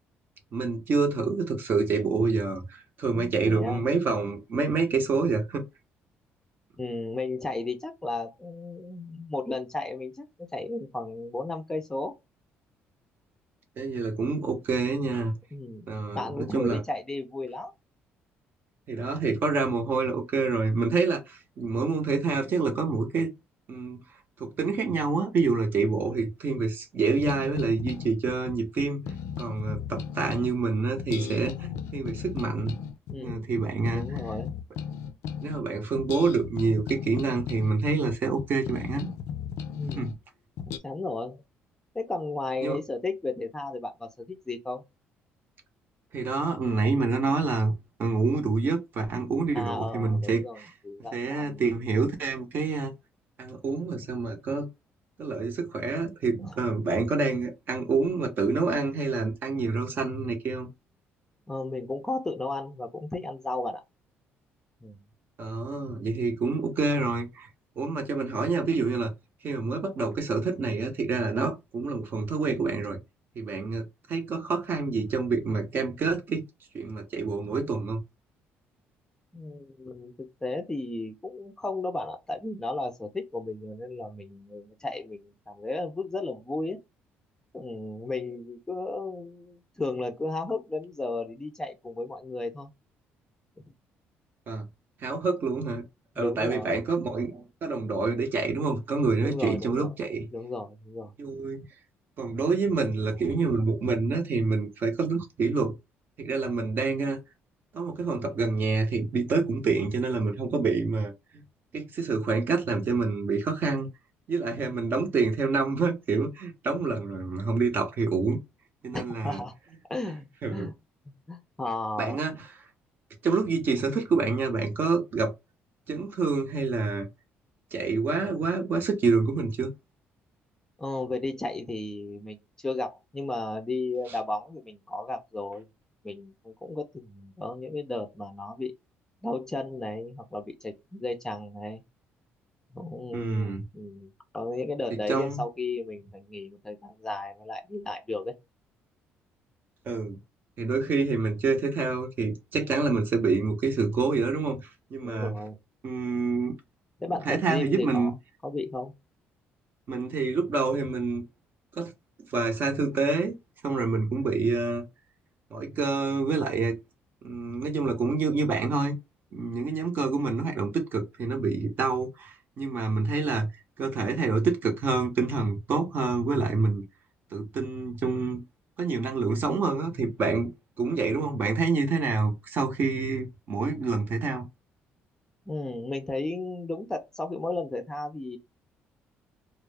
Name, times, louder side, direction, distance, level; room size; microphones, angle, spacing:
voice 1, 0.5-5.6 13.8-15.3 15.9-16.8 18.9-23.3 23.7-24.0 24.4-29.1 29.4-32.7 33.2-34.2 35.4-39.1 39.9-40.1 42.6-42.8 46.1-47.7 48.0-50.7 51.1-52.9 53.4-54.7 55.2-60.7 65.4-67.5 67.8-69.1 69.4-73.0 73.4-76.4 76.7-78.0 94.5-94.7 95.0-95.8 96.2-100.3 101.2-101.6 102.2-105.7 106.2-107.2 107.7-111.4 111.7-113.9 114.3-118.4 118.8-119.4 120.4-120.7 122.0-122.5 123.2-125.3 125.9-127.1 127.7-129.7 143.1-143.6 145.1-145.4 149.9-150.2 150.6-155.3 155.8-156.5 157.3-158.1 159.9-161.2 161.7-161.9 162.2-163.3 163.6-164.8 165.5-166.7 167.2-168.9 169.3-173.5 173.8-176.8 177.3-178.4 178.8-180.5 180.8-184.4, right 4 dB, 50° right, 0.7 m, -27 dB
voice 2, 3.4-3.8 6.8-12.1 15.5-17.7 25.9-26.0 33.1-33.5 33.9-34.5 39.8-40.1 40.8-41.4 41.9-44.8 49.5-51.6 61.5-63.8 64.8-65.0 79.3-86.8 87.5-92.7 96.2-96.8 99.2-99.9 100.3-101.1 118.9-119.6 119.9-120.7 121.3-122.2 130.8-132.4 132.6-135.7 136.0-138.7 139.2-141.8 142.7-148.3 155.0-155.6 157.0-158.1 158.4-158.9 185.5-188.4, left 2 dB, 15° left, 0.5 m, -34 dB
sound 1, 27.1-30.6 31.0-35.6 36.0-40.2 40.6-40.8, left 8 dB, 80° left, 0.4 m, -36 dB
2.3 x 2.0 x 3.2 m
cardioid pair, 115°, 5 cm